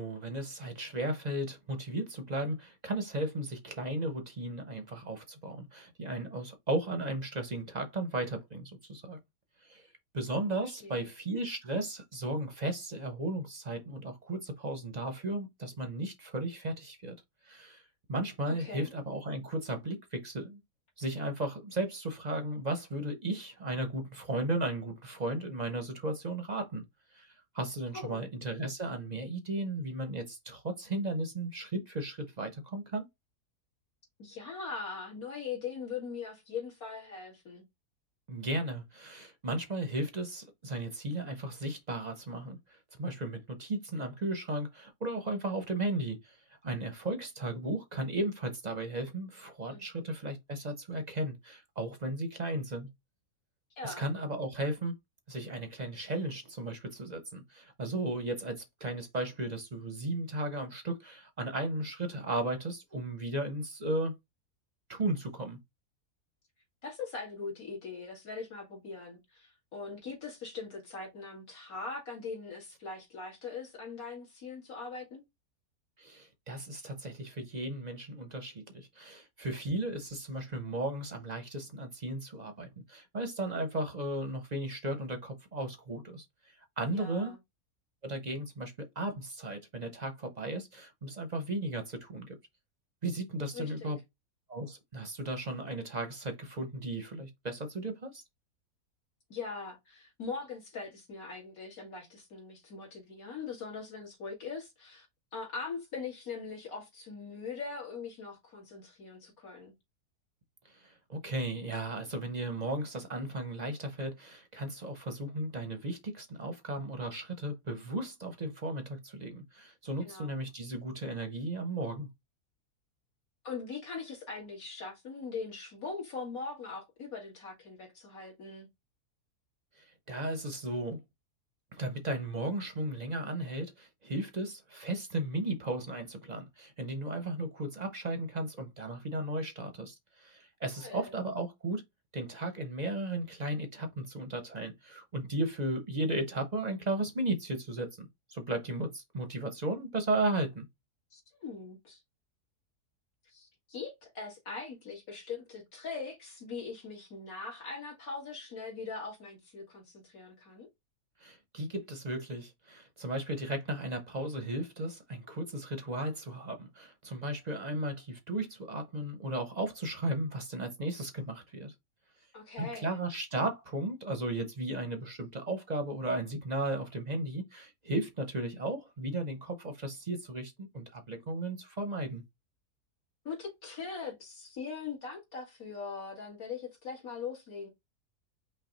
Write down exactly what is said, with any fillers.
Wenn es halt schwerfällt, motiviert zu bleiben, kann es helfen, sich kleine Routinen einfach aufzubauen, die einen aus, auch an einem stressigen Tag dann weiterbringen sozusagen. Besonders bei Verstehe. viel Stress sorgen feste Erholungszeiten und auch kurze Pausen dafür, dass man nicht völlig fertig wird. Manchmal Okay. hilft aber auch ein kurzer Blickwechsel, sich einfach selbst zu fragen, was würde ich einer guten Freundin, einem guten Freund in meiner Situation raten? Hast du denn schon mal Oh. Interesse an mehr Ideen, wie man jetzt trotz Hindernissen Schritt für Schritt weiterkommen kann? Ja, neue Ideen würden mir auf jeden Fall helfen. Gerne. Manchmal hilft es, seine Ziele einfach sichtbarer zu machen, zum Beispiel mit Notizen am Kühlschrank oder auch einfach auf dem Handy. Ein Erfolgstagebuch kann ebenfalls dabei helfen, Fortschritte Mhm. vielleicht besser zu erkennen, auch wenn sie klein sind. Es kann Ja. aber auch helfen, sich eine kleine Challenge zum Beispiel zu setzen. Also jetzt als kleines Beispiel, dass du sieben Tage am Stück an einem Schritt arbeitest, um wieder ins äh, Tun zu kommen. Das ist eine gute Idee, das werde ich mal probieren. Und gibt es bestimmte Zeiten am Tag, an denen es vielleicht leichter ist, an deinen Zielen zu arbeiten? Das ist tatsächlich für jeden Menschen unterschiedlich. Für viele ist es zum Beispiel morgens am leichtesten an Zielen zu arbeiten, weil es dann einfach äh, noch wenig stört und der Kopf ausgeruht ist. Andere Ja, dagegen zum Beispiel Abendszeit, wenn der Tag vorbei ist und es einfach weniger zu tun gibt. Wie sieht denn das denn überhaupt richtig. aus? Hast du da schon eine Tageszeit gefunden, die vielleicht besser zu dir passt? Ja, morgens fällt es mir eigentlich am leichtesten, mich zu motivieren, besonders wenn es ruhig ist. Äh, abends bin ich nämlich oft zu müde, um mich noch konzentrieren zu können. Okay, ja, also wenn dir morgens das Anfangen leichter fällt, kannst du auch versuchen, deine wichtigsten Aufgaben oder Schritte bewusst auf den Vormittag zu legen. So nutzt du Genau. nämlich diese gute Energie am Morgen. Und wie kann ich es eigentlich schaffen, den Schwung vom Morgen auch über den Tag hinweg zu halten? Da ist es so, damit dein Morgenschwung länger anhält, hilft es, feste Minipausen einzuplanen, in denen du einfach nur kurz abschalten kannst und danach wieder neu startest. Es ist oft Toll. aber auch gut, den Tag in mehreren kleinen Etappen zu unterteilen und dir für jede Etappe ein klares Miniziel zu setzen. So bleibt die Moz- Motivation besser erhalten. Stimmt. Gibt es eigentlich bestimmte Tricks, wie ich mich nach einer Pause schnell wieder auf mein Ziel konzentrieren kann? Die gibt es wirklich. Zum Beispiel direkt nach einer Pause hilft es, ein kurzes Ritual zu haben. Zum Beispiel einmal tief durchzuatmen oder auch aufzuschreiben, was denn als nächstes gemacht wird. Ein Okay. klarer Startpunkt, also jetzt wie eine bestimmte Aufgabe oder ein Signal auf dem Handy, hilft natürlich auch, wieder den Kopf auf das Ziel zu richten und Ablenkungen zu vermeiden. Gute Tipps. Vielen Dank dafür. Dann werde ich jetzt gleich mal loslegen.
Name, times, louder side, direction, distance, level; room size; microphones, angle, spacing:
voice 1, 0.0-9.2 9.6-9.9 10.1-17.1 17.4-17.8 18.1-20.6 21.0-26.8 27.1-33.0 38.3-52.9 53.8-54.9 55.3-64.1 64.9-65.6 76.0-87.3 88.0-92.4 93.0-94.0 94.5-98.2 110.6-122.1 129.8-131.0 131.7-141.8 142.1-150.7 161.2-171.7 172.6-182.2, right 1 dB, 40° right, 0.7 m, -35 dB
voice 2, 10.6-11.1 18.5-18.9 27.9-28.3 34.2-37.6 49.7-50.1 53.8-54.1 66.8-75.2 86.9-87.4 93.5-93.9 99.3-105.1 105.3-109.7 120.0-120.3 123.4-128.7 140.8-141.1 151.1-152.0 153.2-160.7 172.3-173.0 183.2-187.7, left 5 dB, 65° left, 2.4 m, -41 dB
5.6 x 2.3 x 3.8 m
omnidirectional pair, 1.7 m